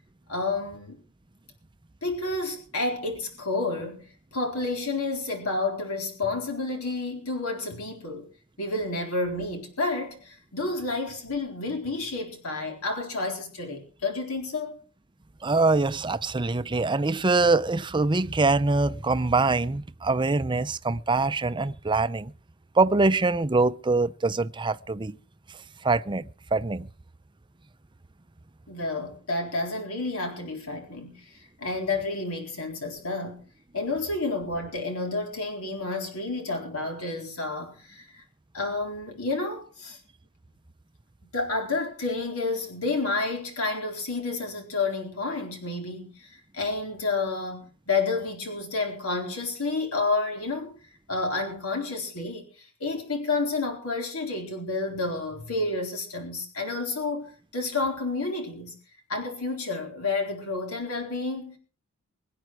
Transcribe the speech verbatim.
Um, Because at its core, population is about the responsibility towards the people we will never meet, but those lives will, will be shaped by our choices today. Don't you think so? Uh, yes, absolutely. And if uh, if we can uh, combine awareness, compassion, and planning, population growth uh, doesn't have to be frightening. Frightening. Well, that doesn't really have to be frightening. And that really makes sense as well. And also, you know what, the another thing we must really talk about is, uh, um, you know, the other thing is they might kind of see this as a turning point, maybe, and uh, whether we choose them consciously or you know uh, unconsciously, it becomes an opportunity to build the fairer systems and also the strong communities and the future where the growth and well-being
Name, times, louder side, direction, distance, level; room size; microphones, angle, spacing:
voice 1, 0.3-1.0 2.0-8.3 8.6-14.8 28.7-33.4 33.7-38.2 38.5-40.0 41.3-50.8 51.1-58.8 59.1-61.6, left 3 dB, 80° left, 4.0 m, -30 dB
voice 2, 15.4-22.3 22.7-25.2 25.8-26.9, right 3 dB, 20° right, 0.6 m, -24 dB
24.0 x 9.3 x 4.6 m
head